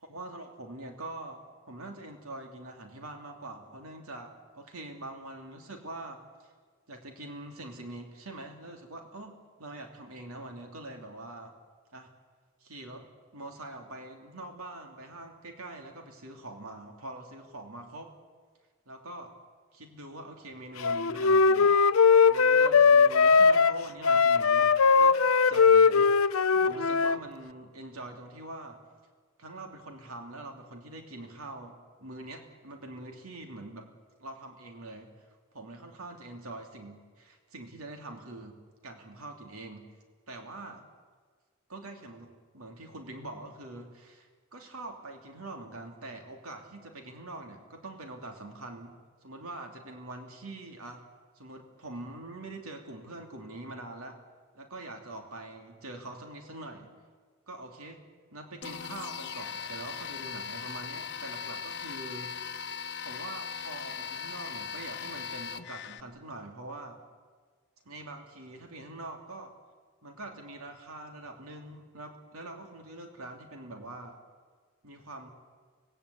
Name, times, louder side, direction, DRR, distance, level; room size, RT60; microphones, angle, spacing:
voice 1, 0.0-6.5 6.9-11.5 11.9-12.1 12.6-13.1 13.3-18.1 18.9-19.3 19.7-21.8 22.3-25.2 25.5-28.8 29.4-31.7 32.0-33.9 34.2-35.3 35.5-38.5 38.8-39.9 40.3-40.8 41.7-48.9 49.2-51.0 51.3-54.2 54.5-56.9 57.5-58.0 58.3-62.3 63.0-67.0 67.8-69.5 70.0-74.2 74.8-75.3, right 2 dB, 90° right, 4 dB, 2.9 m, -44 dB
Wind instrument woodwind instrument, 20.8-27.2, left 5 dB, 80° left, 0.7 m, -20 dB
sound 1, 58.6-66.0, left 6 dB, 55° left, 1.0 m, -39 dB
26.0 x 19.5 x 8.4 m, 1.5 s
head